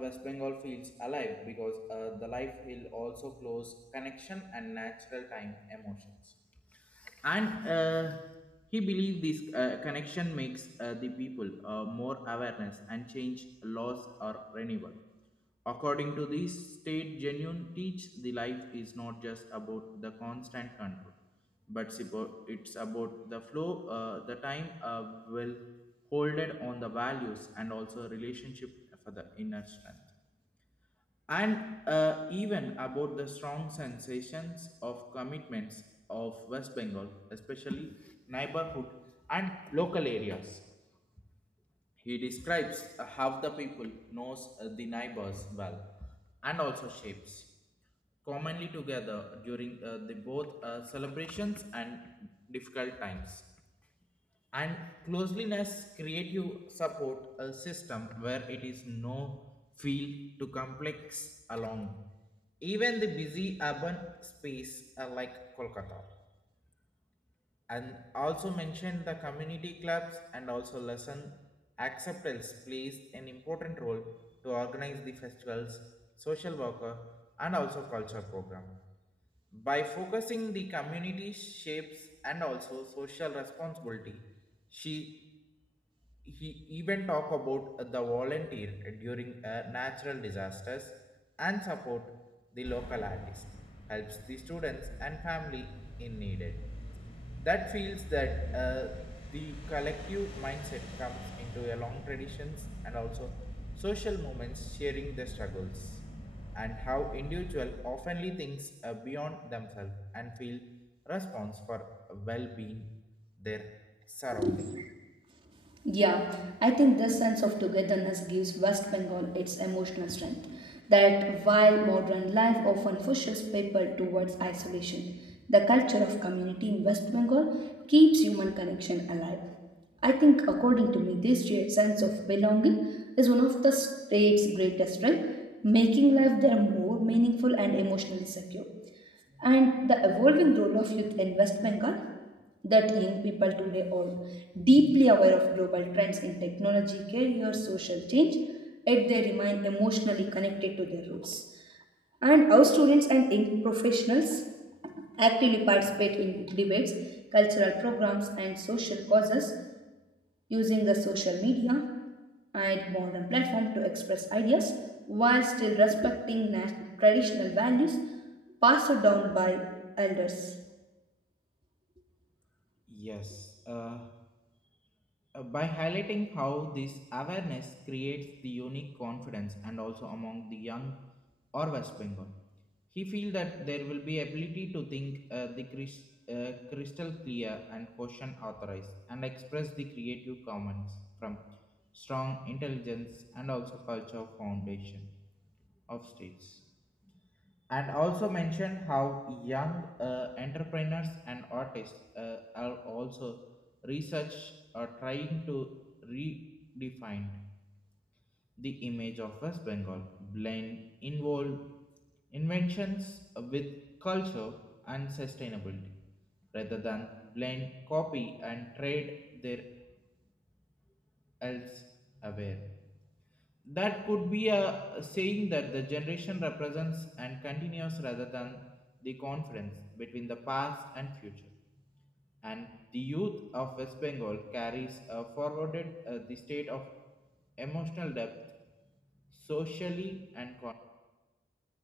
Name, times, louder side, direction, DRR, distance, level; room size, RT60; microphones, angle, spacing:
voice 1, 0.0-6.0 6.2-6.3 6.7-8.2 8.7-14.9 15.6-21.0 21.7-25.7 26.1-28.7 29.1-30.0 31.3-35.8 36.1-38.9 39.3-40.6 42.0-45.8 46.4-47.4 48.3-52.0 52.5-53.4 54.5-59.4 59.8-62.0 62.6-66.0 67.7-71.4 71.8-74.1 74.4-75.8 76.2-77.1 77.4-78.7 79.5-84.2 84.7-85.2 86.3-90.9 91.4-92.1 92.5-93.4 93.9-95.7 96.0-96.6 97.4-103.3 103.8-106.0 106.5-110.7 111.1-112.9 113.4-113.7 114.1-114.7 172.9-174.1 175.3-181.0 181.5-182.3 182.9-191.4 191.9-195.0 195.9-196.6 197.7-203.4 203.8-205.7 206.0-206.4 206.7-207.4 208.6-211.7 212.3-214.6 214.8-215.9 216.5-219.7 221.4-221.8 222.2-222.6 223.6-228.6 229.0-231.3 232.4-236.9 237.6-238.4 239.3-240.7, left 1 dB, 10° left, 5 dB, 1.2 m, -37 dB
sound 1, 92.7-108.2, equal, 30° left, 6.2 m, -43 dB
voice 2, 115.8-125.1 125.5-129.4 130.0-135.3 135.6-138.7 139.3-142.0 142.6-144.1 144.5-148.4 148.9-151.4 152.2-154.4 154.8-154.9 155.2-156.9 157.3-159.5 160.5-161.9 162.5-164.7 165.1-166.7 167.0-168.0 168.6-169.6 170.0-170.5, right 1 dB, 30° right, 3 dB, 3.4 m, -26 dB
28.0 x 21.5 x 9.5 m, 1.1 s
head